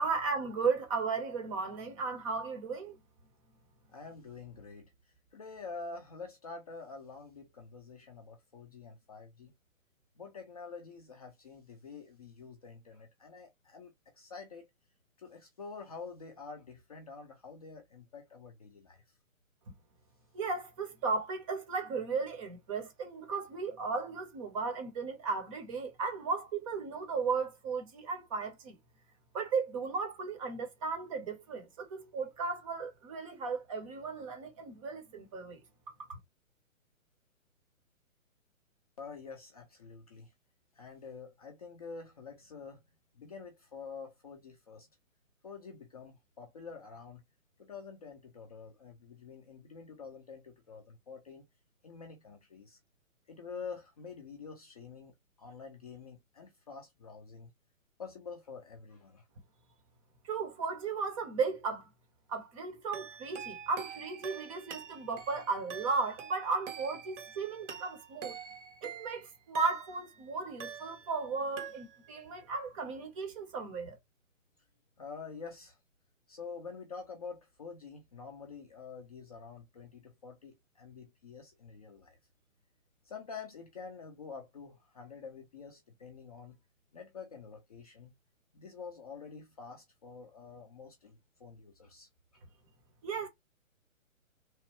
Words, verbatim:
I am good. A very good morning. And how you doing? I am doing great. Today, uh, let's start a, a long, deep conversation about four G and five G. Both technologies have changed the way we use the internet, and I am excited to explore how they are different and how they impact our daily life. Yes, this topic is like really interesting because we all use mobile internet every day and most people know the words four G and five G, but they do not fully understand the difference. So this podcast will really help everyone learning in really simple way. Uh, yes, absolutely. And uh, I think uh, let's uh, begin with four, 4G first. four G became popular around two thousand ten to total, uh, between in between two thousand ten to two thousand fourteen in many countries. It uh, made video streaming, online gaming, and fast browsing possible for everyone. True, four G was a big up- upgrade from three G, and three G videos used to buffer a lot, but on four G streaming becomes smooth. It made smartphones more useful for work, entertainment, and communication somewhere. Uh, yes. So when we talk about four G, normally uh, gives around twenty to forty Mbps in real life. Sometimes it can uh, go up to one hundred Mbps depending on network and location. This was already fast for uh, most phone users. Yes,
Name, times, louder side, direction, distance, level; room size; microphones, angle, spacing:
voice 1, 0.0-3.0 20.3-28.7 29.3-35.6 36.1-36.2 60.3-61.9 62.3-68.4 68.8-74.0 93.0-93.3, right 4 dB, 25° right, 0.7 m, -35 dB
voice 2, 3.9-9.5 10.2-14.7 15.2-19.0 39.0-40.3 40.8-42.8 43.2-44.9 45.4-47.2 47.6-51.4 51.8-52.8 53.3-57.5 58.0-59.3 75.0-75.8 76.3-82.2 83.1-86.5 86.9-88.1 88.5-92.1, left 5 dB, 30° left, 0.4 m, -47 dB
sound 1, 62.9-70.2 70.6-71.3 71.6-72.2, right 7 dB, 60° right, 0.8 m, -46 dB
3.1 x 2.1 x 2.9 m
hypercardioid pair, 140°, 41 cm